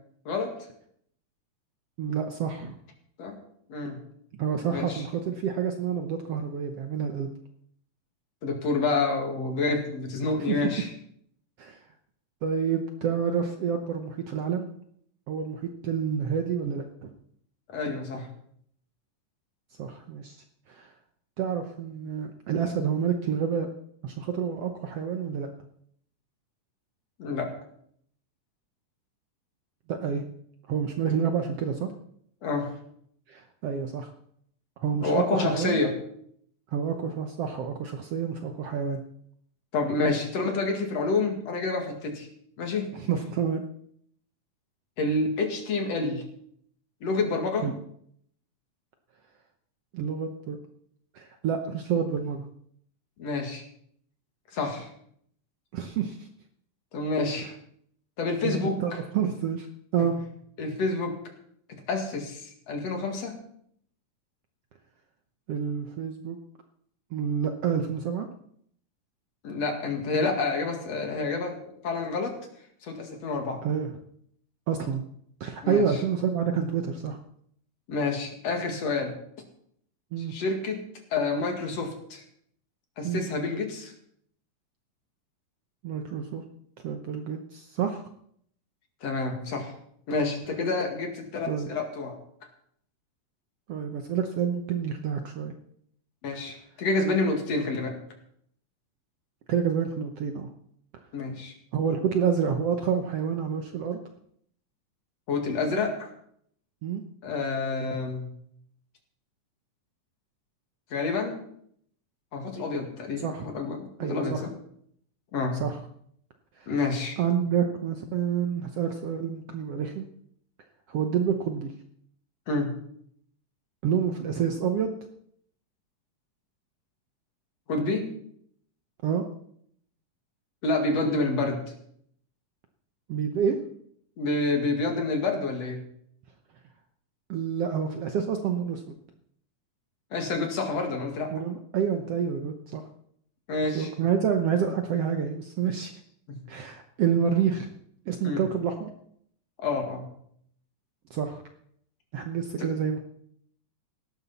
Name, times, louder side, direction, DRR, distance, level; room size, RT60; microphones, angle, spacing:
voice 1, 2.0-2.7 4.4-7.3 10.4-10.6 11.6-11.8 12.4-14.7 15.3-17.1 19.8-20.4 20.7-20.9 21.4-23.7 24.0-25.5 29.9-30.2 30.7-31.9 33.3-34.1 34.8-35.8 36.7-39.0 42.9-43.6 47.6-47.7 49.9-50.6 51.1-52.4 55.7-56.3 58.4-59.7 59.9-60.2 65.5-66.4 67.1-68.3 73.6-73.9 74.7-75.0 75.4-77.2 80.1-80.3 83.0-83.2 85.8-86.4 86.8-88.0 91.5-91.7 93.7-95.5 99.5-100.5 101.7-104.0 106.8-107.0 113.2-113.5 114.0-114.4 115.6-115.8 116.6-116.7 117.2-120.0 120.9-121.7 123.8-124.9 129.0-129.2 133.1-133.6 137.3-139.0 141.3-142.8 143.7-145.9 146.5-147.7 148.1-148.9 151.1-151.4 152.1-153.0, right 7 dB, 65° right, 5 dB, 1.6 m, -28 dB
voice 2, 4.7-5.0 8.4-10.9 17.7-18.3 27.2-27.5 32.4-32.7 35.0-35.9 39.7-42.3 42.6-42.9 45.0-46.2 47.0-47.7 53.2-53.6 54.5-54.9 56.9-57.5 58.2-58.8 60.0-60.1 60.6-61.2 61.7-63.4 69.4-72.3 72.8-73.6 75.6-75.9 77.9-79.1 80.2-80.8 81.1-82.2 83.0-83.9 89.0-89.7 90.1-92.1 96.2-97.9 101.1-101.5 105.3-106.1 107.2-108.3 110.9-111.4 112.3-114.5 115.3-115.6 116.7-117.2 122.5-122.7 127.7-128.1 130.6-131.6 134.2-135.8 140.1-141.3 142.4-142.5 143.5-143.9 146.3-146.4 148.2-148.4 149.6-150.1 152.6-152.7, left 3 dB, 55° left, 3 dB, 3.0 m, -28 dB
17.0 x 12.5 x 4.2 m, 0.66 s
omnidirectional pair, 3.7 m